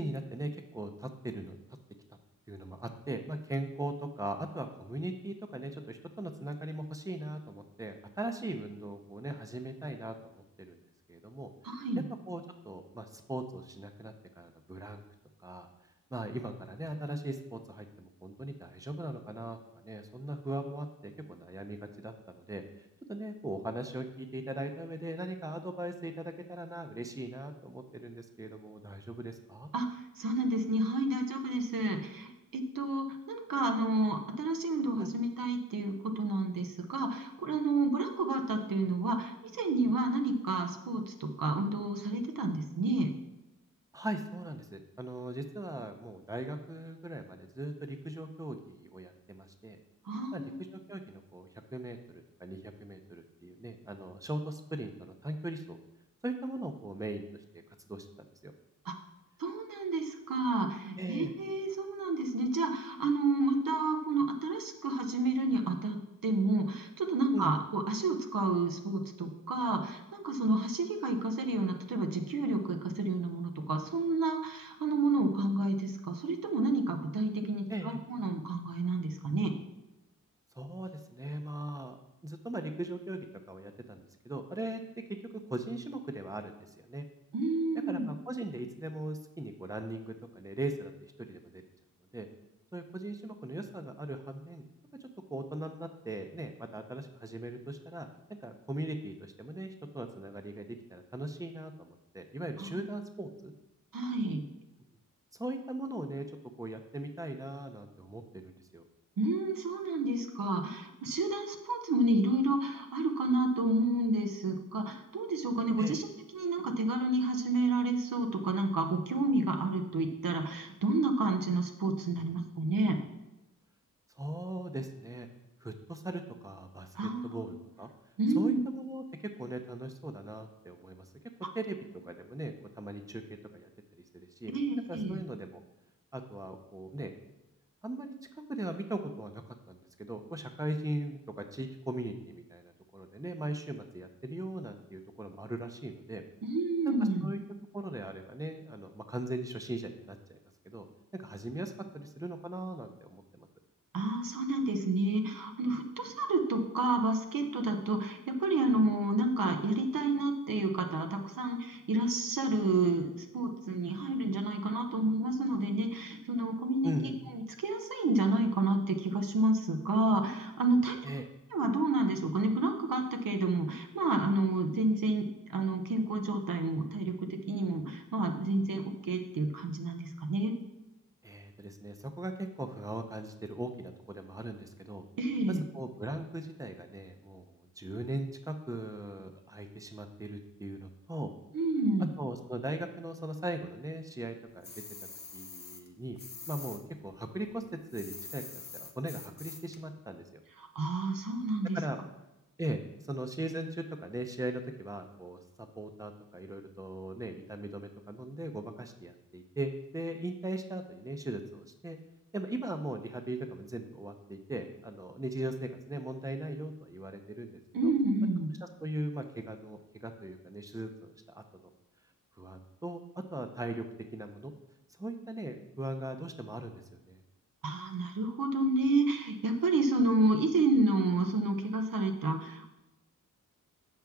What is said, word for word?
になってね、結構経ってるの経ってきたっていうのもあって、まあ、健康とか、あとはコミュニティとかね、ちょっと人とのつながりも欲しいなと思って、新しい運動をこうね、始めたいなと思ってるんですけれども、やっはい。ぱこうちょっと、まあ、スポーツをしなくなってからのブランクとか、まあ、今からね、新しいスポーツ入っても本当に大丈夫なのかなとかね、そんな不安もあって結構悩みがちだったので、ちょっとね、こうお話を聞いていただいた上で、何かアドバイスいただけたらな、嬉しいなと思ってるんですけれども、大丈夫ですか？あ、そうなんですね。はい、大丈夫です。えっと、何かあの、新しい運動を始めたいっていうことなんですが、これあの、ブランクがあったっていうのは、以前には何かスポーツとか運動をされてたんですね。はい、そうなんです。あの、実はもう大学ぐらいまでずっと陸上競技をやってまして、あまあ、陸上競技のこうひゃくメートルとかにひゃくメートルっていうね、あの、ショートスプリントの短距離走、そういったものをこうメインとして活動してたんですよ。あ、あ、そうなんですか。ええ。ええ、そうなんですね。じゃあ、あの、またこの新しく始めるにあたっても、ちょっとなんうん。かこう足を使うスポーツとか、なんかその走りが活かせるような、例えば持久力が活かせるようなものとか、そんなあのものをお考えですか？それとも何か具体的に違えええ。うものをお考えなんですかね？そうですね。まあ、ずっと、ま、陸上競技とかをやってたんですけど、あれって結局個人種目ではあるんですよね。うだから、ま、ーん。個人でいつでも好きにこうランニングとかね、レースだって一人でも出れちゃうので、そういう個人種目の良さがある反面、やっぱちょっとこう大人になってね、また新しく始めるとしたら、なんかコミュニティとしてもね、人とのつながりができたら楽しいなと思って、いわゆる集あ、団スポーツ、はい。そういったものをね、ちょっとこうやってみたいななんて思ってるんですよ。うーん、そうなんですか。集団スポーツもね、いろいろあるかなと思うんですが、どうでしょうかね、ご自身的になんか手軽に始められそうとか、なんかご興味があると言ったら、どんな感じのスポーツになりますかね？そうですね。フットサルとかバスあケットボールとあ、か、うそういったもん。のって結構ね、楽しそうだなって思います。結構テレビとかでもね、こうたまに中継とかやってたりするえし、だからそういうえええ。のでも、あとはこうね、あんまり近くでは見たことはなかったんですけど、こう社会人とか地域コミュニティみたいなところでね、毎週末やってるよなんていうところもあるらしいので、うなんかそういっーん。たところであればね、あの、まあ、完全に初心者になっちゃいますけど、なんか始めやすかったりするのかななんて思ってます。ああ、そうなんですね。あの、フットサルとかバスケットだと、やっぱりあの、なんかやりたいなっていう方、たくさんいらっしゃるスポーツに入るんじゃないかなと思いますのでね、そのコミュニティうん。を見つけやすいんじゃないかなって気がしますが、あの、体力ええ。的にはどうなんでしょうかね。ブランクがあったけれども、まあ、あの、全然、あの、健康状態も体力的にも、まあ、全然オッケーっていう感じなんですかね。えーとですね、そこが結構不安を感じている大きなところでもあるんですけど、えまずこえ。うブランク自体がね、もうじゅうねん近く空いてしまっているっていうのと、うあん。とその大学のその最後のね、試合とか出てた時に、ま、もう結構剥離骨折に近い形で骨が剥離してしまったんですよ。ああ、そうなんだかですか。らええ、そのシーズン中とかね、試合の時は、こうサポーターとか色々とね、痛み止めとか飲んでごまかしてやっていて、で、引退した後にね、手術をして、でも今はもうリハビリとかも全部終わっていて、あの、日常生活ね、問題ないよとは言われてるんですけど、うんうま、ちょっとしたん。そういう、ま、怪我の怪我というかね、手術をした後の不安と、あとは体力的なもの、そういったね、不安がどうしてもあるんですよね。ああ、なるほどね。やっぱりその以前のその怪我された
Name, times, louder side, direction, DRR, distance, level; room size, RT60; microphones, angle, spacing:
voice 1, 0.0-1.6 2.5-10.8 11.1-11.8 12.3-15.0 15.4-15.7 16.1-19.6 19.8-21.8 22.0-29.7 35.0-35.1 43.9-49.8 50.3-50.4 50.7-55.8 56.2-57.2 57.5-57.6 57.9-58.5 61.0-61.3 67.3-67.6 77.7-78.0 80.6-82.0 82.2-84.8 85.1-85.2 85.5-87.0 87.9-91.6 92.1-92.3 92.7-94.6 95.0-98.1 98.4-103.5 105.3-106.3 106.6-108.8 115.8-116.0 124.2-125.3 125.6-127.9 128.3-129.0 129.4-131.1 131.5-131.8 132.0-133.2 133.5-133.7 134.1-134.5 134.9-135.6 136.1-137.1 137.8-138.1 138.5-146.2 146.8-146.9 147.2-147.4 147.7-150.4 150.6-150.8 151.1-153.5 166.8-167.2 171.0-171.3 181.2-185.0 185.7-191.3 192.2-194.8 195.3-196.2 196.5-197.6 197.9-198.4 198.7-200.2 201.7-202.0 202.6-212.0 212.3-217.9 218.6-221.7 222.4-223.9 224.1-224.5 225.0-227.2, right 1 dB, 10° right, 7 dB, 0.6 m, -39 dB
voice 2, 11.6-12.0 29.7-43.1 50.1-50.6 58.9-59.0 59.4-77.6 78.1-79.5 87.3-88.1 102.6-102.8 103.9-104.4 109.2-116.1 116.3-123.0 126.9-127.5 128.2-128.6 134.5-135.2 146.4-147.3 153.9-166.9 167.3-171.0 171.5-180.5 185.2-185.6 191.5-192.1 200.6-201.8 217.7-218.5 227.6-232.7, right 2 dB, 80° right, 5 dB, 0.8 m, -30 dB
sound 1, 194.6-196.8 197.1-199.8, left 4 dB, 30° left, 0.6 m, -45 dB
7.6 x 5.7 x 3.5 m, 0.97 s
wide cardioid pair, 130°, 33 cm